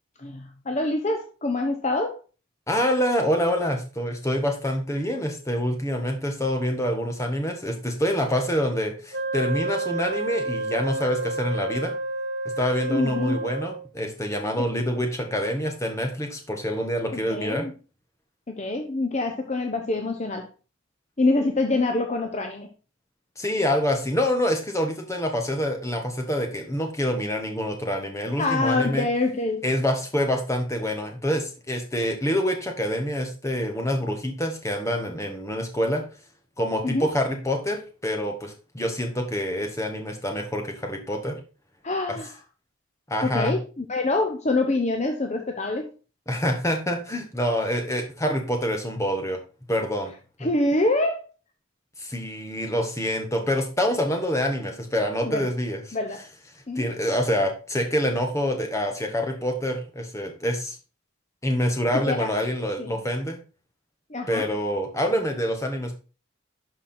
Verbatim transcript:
Hola Ulises, ¿cómo has estado? Hola, hola, hola, estoy, estoy bastante bien. Este, últimamente he estado viendo algunos animes. Este, estoy en la fase donde terminas un anime y ya no sabes qué hacer en la vida. Estaba viendo uno muy Ujú. bueno, este, llamado Little Witch Academia, está en Netflix, por si algún día lo Ok, quieres mirar. ok. Quedaste con el vacío emocional y necesitas llenarlo con otro anime. Sí, algo así. No, no, no, es que ahorita estoy en la faceta, en la faceta de que no quiero mirar ningún otro anime. El último Ah, ok, anime ok. es, bas- fue bastante bueno. Entonces, este, Little Witch Academia, este, unas brujitas que andan en, en una escuela, como tipo Ujú. Harry Potter, pero pues yo siento que ese anime está mejor que Harry Potter. As- Ah, ok, Ajá. bueno, son opiniones, son respetables. No, eh, eh, Harry Potter es un bodrio, perdón. ¿Qué? Sí, lo siento, pero estamos hablando de animes, espera, no te Bueno, desvíes. ¿verdad? Tien- Mm. O sea, sé que el enojo de- hacia Harry Potter este, es inmesurable cuando Supera, alguien lo, lo sí. ofende, Ajá. pero háblame de los animes.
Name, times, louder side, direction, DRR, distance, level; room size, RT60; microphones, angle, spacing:
voice 1, 0.2-2.2 12.9-13.4 14.6-14.7 17.1-17.7 18.5-20.5 21.2-22.7 28.4-29.6 36.8-37.1 41.8-42.3 43.2-45.9 50.4-51.3 55.2-55.5 55.9-56.2 56.7-56.9 62.1-62.3 62.8-62.9 64.1-64.5, left 2 dB, 35° left, 4 dB, 0.9 m, -25 dB
voice 2, 2.7-11.9 12.6-17.7 23.4-29.1 29.6-36.0 36.6-41.4 42.1-42.2 43.1-43.5 46.3-49.4 49.7-50.1 52.0-55.8 56.7-60.8 61.4-63.4 64.3-65.9, equal, 15° left, 3 dB, 1.4 m, -26 dB
Wind instrument woodwind instrument, 9.1-13.9, right 2 dB, 55° right, 2.4 m, -30 dB
11.5 x 4.8 x 4.4 m, 0.35 s
head